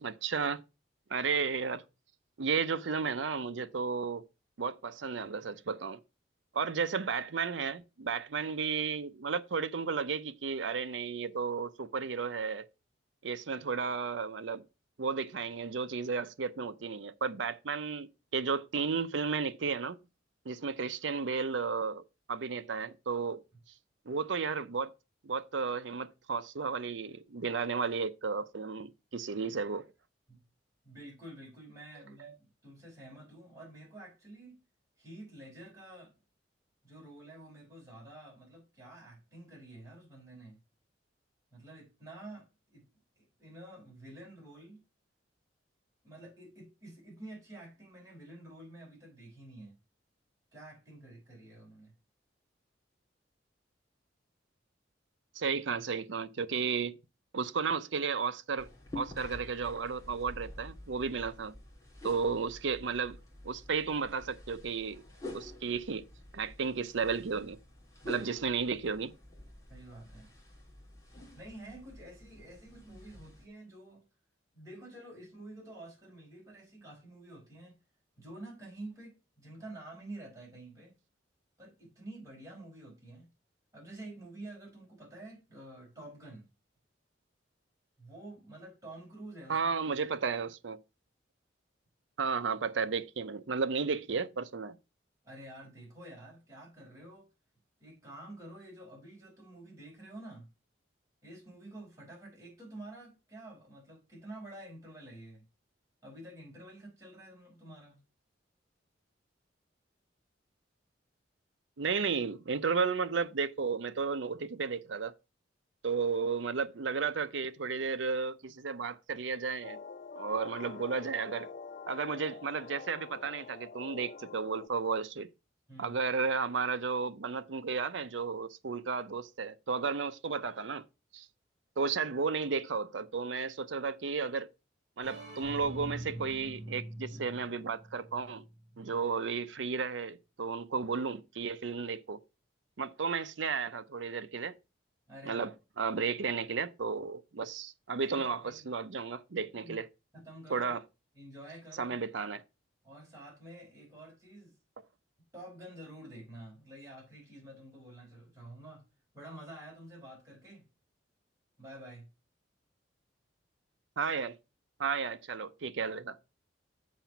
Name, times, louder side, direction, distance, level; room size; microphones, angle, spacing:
voice 1, 0.0-0.6 1.1-1.8 2.4-4.3 4.6-6.0 6.5-12.7 13.2-14.6 15.0-20.0 20.5-22.0 22.3-23.4 24.1-24.9 25.2-29.8 32.2-32.3 55.4-57.0 57.3-58.7 58.9-61.5 62.0-63.2 63.4-65.0 65.3-66.0 66.3-67.6 68.1-69.1 89.5-90.8 92.2-94.8 111.8-115.1 115.8-119.8 120.1-121.5 121.9-125.3 125.8-130.8 131.1-131.3 131.8-134.5 135.0-138.4 138.8-142.2 142.8-144.5 145.3-145.5 145.8-149.9 150.5-150.8 151.8-152.4 164.0-164.4 164.8-166.2, right 5 dB, 75° right, 0.6 m, -33 dB
voice 2, 30.8-34.6 35.0-36.1 36.8-40.6 41.5-42.8 43.2-44.8 46.0-49.8 50.5-51.9 68.0-68.2 69.7-70.3 71.3-74.0 74.5-77.7 78.2-80.9 81.6-83.3 83.7-86.5 88.0-89.6 95.2-97.3 97.8-100.5 101.2-105.4 106.0-108.0 125.7-125.9 137.1-137.2 138.7-139.0 145.1-145.5 148.1-148.7 149.6-149.8 150.1-150.7 151.1-152.0 152.8-154.6 155.3-158.8 159.1-160.6 161.6-162.1, right 1 dB, 15° right, 4.7 m, -49 dB
sound 1, 58.6-73.5, left 1 dB, 20° left, 3.2 m, -49 dB
sound 2, 119.6-124.7, left 5 dB, 45° left, 0.4 m, -46 dB
sound 3, 135.0-138.8, right 1 dB, 40° right, 4.6 m, -44 dB
7.6 x 5.0 x 5.6 m
head